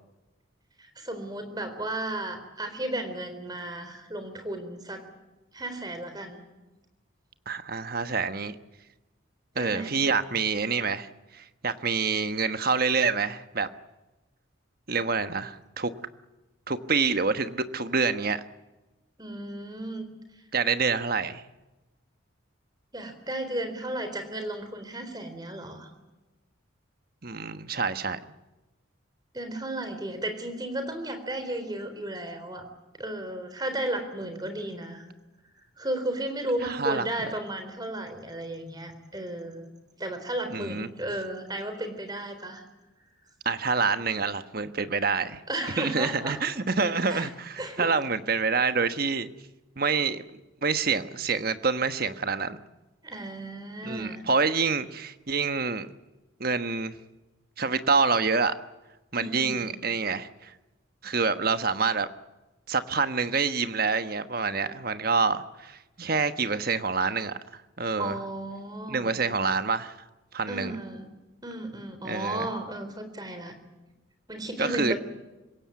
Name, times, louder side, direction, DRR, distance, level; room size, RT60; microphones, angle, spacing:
voice 1, 0.8-5.0 5.5-6.4 9.5-10.0 19.2-20.1 22.9-25.9 29.3-32.6 33.0-35.1 35.8-39.7 40.0-42.6 45.5-46.4 47.1-47.3 47.6-47.9 53.0-54.2 59.1-59.7 68.0-69.2 70.5-71.1 71.4-73.5 74.3-75.0, right 1 dB, 20° right, 8 dB, 3.9 m, -34 dB
voice 2, 7.5-8.5 9.5-13.7 14.9-15.9 16.7-18.4 20.5-21.4 27.2-28.2 36.6-37.3 40.5-40.9 43.4-45.4 45.8-49.3 49.8-50.2 50.6-52.6 53.8-55.9 56.4-57.0 57.6-58.5 59.1-60.5 61.0-62.1 62.7-68.2 68.9-69.9 70.3-70.8 72.0-72.5 74.6-74.9, right 4 dB, 45° right, 10 dB, 1.2 m, -27 dB
26.5 x 16.5 x 9.4 m, 1.1 s
head